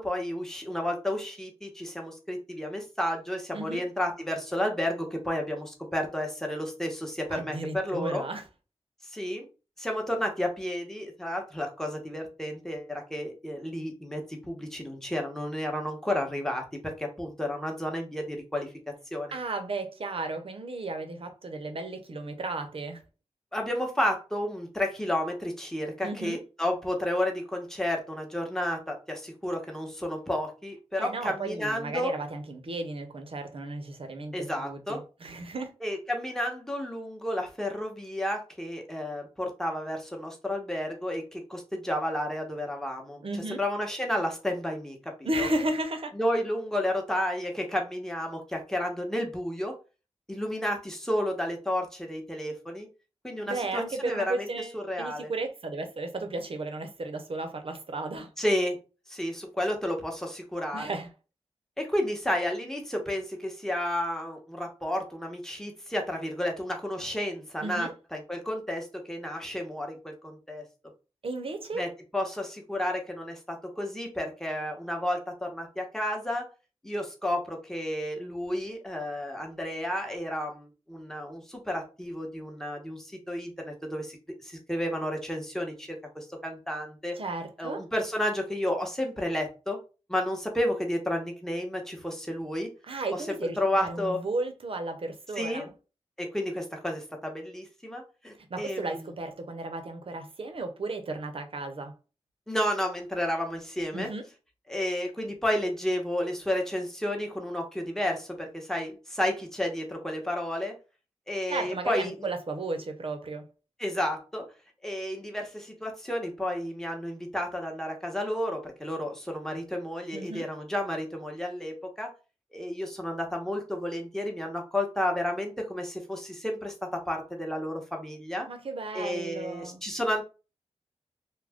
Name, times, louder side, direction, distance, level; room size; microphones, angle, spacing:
voice 1, 0.0-8.2 9.0-9.5 9.8-18.7 19.1-19.3 23.5-32.1 34.3-35.0 35.8-43.2 43.5-45.5 46.1-49.7 50.3-52.9 53.2-55.3 58.4-58.8 59.1-60.9 61.8-70.6 71.7-76.5 76.8-84.2 84.4-87.2 87.6-89.8 90.1-92.7 93.3-94.2 95.3-95.7 96.2-99.1 102.5-104.1 104.7-110.7 111.3-112.3 113.8-114.5 114.8-122.1 122.5-128.5 128.9-130.2, left 1 dB, 5° left, 0.9 m, -31 dB
voice 2, 3.5-3.8 7.3-8.4 19.3-23.0 26.0-26.4 31.0-35.7 43.2-43.6 45.2-46.1 53.5-58.3 60.7-61.1 67.6-67.9 71.2-71.8 87.2-87.8 92.9-95.7 98.5-101.9 103.9-104.2 111.5-113.5 120.1-120.5 128.5-129.8, right 2 dB, 55° right, 0.7 m, -34 dB
2.4 x 2.1 x 3.4 m
cardioid pair, 55°, 11 cm